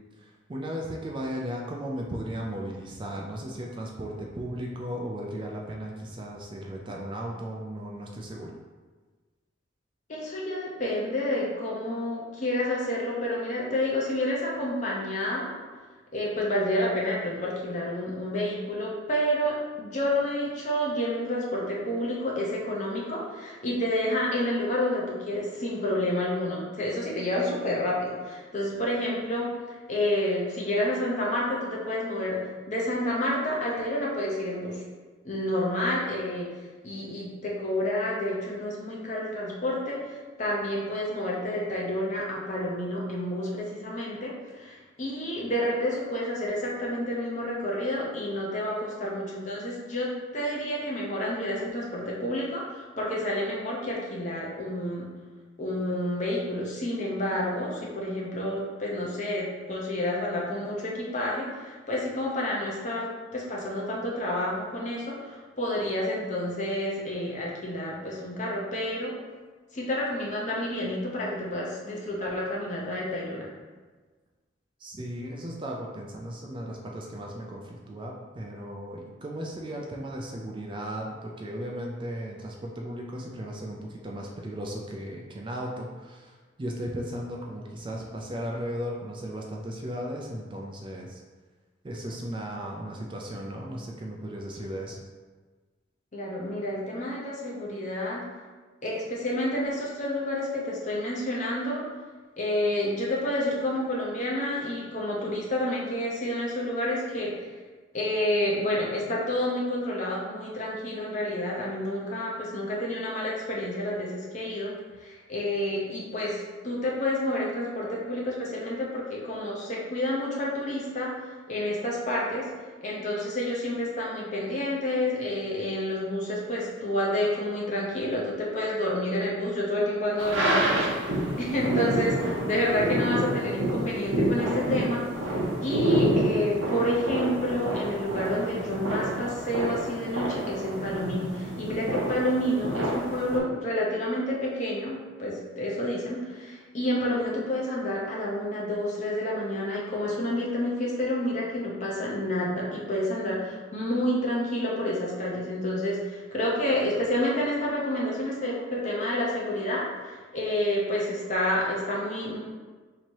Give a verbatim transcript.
Una vez de que vaya allá, ¿cómo me podría movilizar? No sé si el transporte público o valdría la pena quizás eh, rentar un auto, no, no estoy seguro. Eso ya depende de cómo quieras hacerlo, pero mira, te digo, si vienes acompañada, eh, pues valdría la pena de pronto alquilar un, un vehículo, pero yo lo he dicho, yendo en transporte público es económico y te deja en el lugar donde tú quieres sin problema alguno. Te- Eso sí, te llevan súper rápido. Entonces, por ejemplo, eh, si llegas a Santa Marta, tú te puedes mover de Santa Marta al Tayrona, puedes ir en bus normal, eh, y, y te cobra, de hecho, no es muy caro el transporte. También puedes moverte del Tayrona a Palomino en bus precisamente. Y de regreso puedes hacer exactamente el mismo recorrido y no te va a costar mucho. Entonces, yo te diría que mejor anduvieras en transporte público porque sale mejor que alquilar un, un vehículo. Sin embargo, si por ejemplo, pues no sé, consideras andar con mucho equipaje, pues sí, como para no estar pues pasando tanto trabajo con eso, podrías entonces eh, alquilar pues un carro. Pero sí te recomiendo andar livianito para que te puedas disfrutar la caminata del Tayrona. Sí, eso estaba pensando, esa es una de las partes que más me conflictúa, pero ¿y cómo sería el tema de seguridad? Porque obviamente en transporte público siempre va a ser un poquito más peligroso que, que en auto. Yo estoy pensando como quizás pasear alrededor, conocer bastantes ciudades, entonces eso es una, una situación, ¿no? No sé qué me podrías decir de eso. Claro, mira, el tema de la seguridad, especialmente en estos tres lugares que te estoy mencionando, eh, yo te puedo decir como colombiana y como turista también que he sido en esos lugares que eh, bueno, está todo muy controlado, muy tranquilo en realidad. A mí nunca, pues nunca he tenido una mala experiencia las veces que he ido. Eh, y pues tú te puedes mover en transporte público especialmente porque como se cuida mucho al turista en estas partes, entonces ellos siempre están muy pendientes. Eh, en los buses, pues tú vas de hecho muy tranquilo, tú te puedes dormir en el bus. Yo todo el tiempo ando dormida en el bus. Entonces, de verdad que no vas a tener inconveniente con ese tema. Y, eh, por ejemplo, en el lugar donde yo más paseo así de noche es en Palomino. Y mira que Palomino es un pueblo relativamente pequeño, pues eso dicen. Y en Palomino tú puedes andar a la una, dos, tres de la mañana y como es un ambiente muy fiestero, mira que no pasa nada y puedes andar muy tranquilo por esas calles. Entonces, creo que especialmente en estas recomendaciones te dejo que el tema de la seguridad, eh, pues está, está muy,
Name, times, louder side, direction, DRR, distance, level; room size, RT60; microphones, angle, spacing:
voice 1, 0.2-8.5 74.8-91.2 91.8-95.0, equal, 25° right, -1 dB, 0.4 m, -36 dB
voice 2, 10.1-15.5 16.1-29.5 29.9-32.4 32.7-34.8 35.2-36.5 36.8-40.1 40.4-55.1 55.6-69.2 69.7-73.5 96.1-98.2 98.8-101.9 102.4-107.3 107.9-114.7 115.0-121.1 121.5-122.5 122.8-162.4, left 1 dB, 40° left, -4 dB, 0.8 m, -29 dB
sound 1, 130.2-143.4, right 1 dB, 80° right, 0.7 m, -28 dB
2.9 x 2.8 x 4.5 m, 1.4 s
head